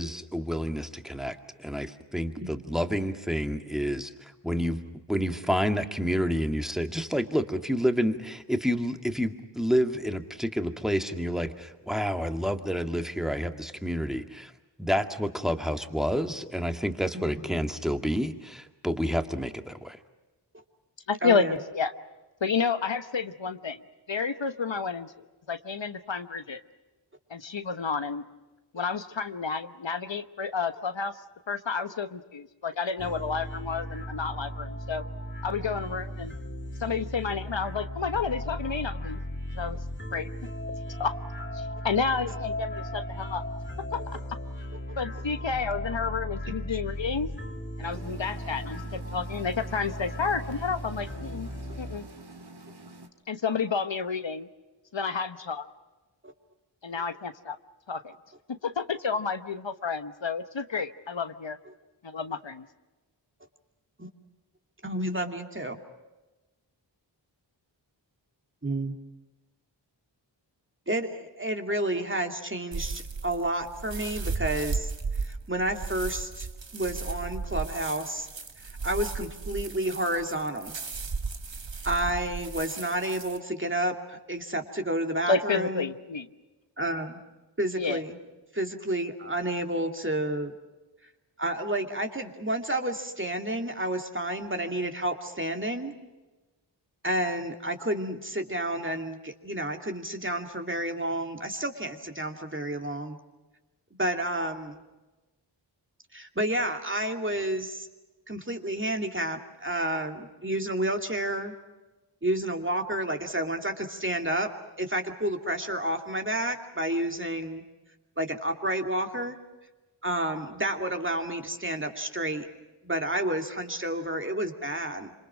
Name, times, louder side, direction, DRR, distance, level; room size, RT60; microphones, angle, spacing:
voice 1, 0.0-4.8 5.1-14.5 14.8-20.0, equal, ahead, 6 dB, 2.1 m, -29 dB
voice 2, 2.4-2.9 17.1-17.6 21.2-21.6 41.9-42.3 44.0-44.1 44.9-45.0 46.4-46.5 56.2-56.3 56.9-57.0 61.6-61.7 64.0-64.1 64.8-65.8 68.6-69.0 70.9-74.9 75.2-76.5 76.7-78.3 78.8-80.7 81.8-85.9 86.8-87.2 87.6-88.2 88.5-90.5 91.4-95.9 97.0-103.2 104.0-104.8 106.1-107.9 108.3-111.5 112.2-114.5 114.8-117.6 118.2-119.4 120.0-122.5 122.8-125.1, right 1 dB, 25° right, 4 dB, 2.7 m, -30 dB
voice 3, 21.1-21.5 21.7-21.9 22.4-23.8 24.1-25.1 25.5-26.6 27.3-28.2 28.7-31.1 31.5-35.0 35.4-36.4 36.8-39.2 39.5-39.8 40.1-40.3 41.0-41.1 41.8-43.4 43.9-44.0 45.0-47.3 47.8-51.5 51.8-52.0 53.3-54.5 54.9-55.6 56.8-57.6 57.9-58.0 58.5-61.6 62.0-62.6 85.3-86.3 87.8-88.0, left 5 dB, 75° left, 10 dB, 1.2 m, -30 dB
sound 1, 33.0-52.0, equal, 25° left, 2.7 m, -36 dB
sound 2, 47.9-53.1, right 1 dB, 55° right, 2.2 m, -48 dB
sound 3, 72.7-83.4, right 4 dB, 70° right, 1.7 m, -35 dB
27.0 x 26.5 x 6.2 m, 1.1 s
wide cardioid pair, 60°, 46 cm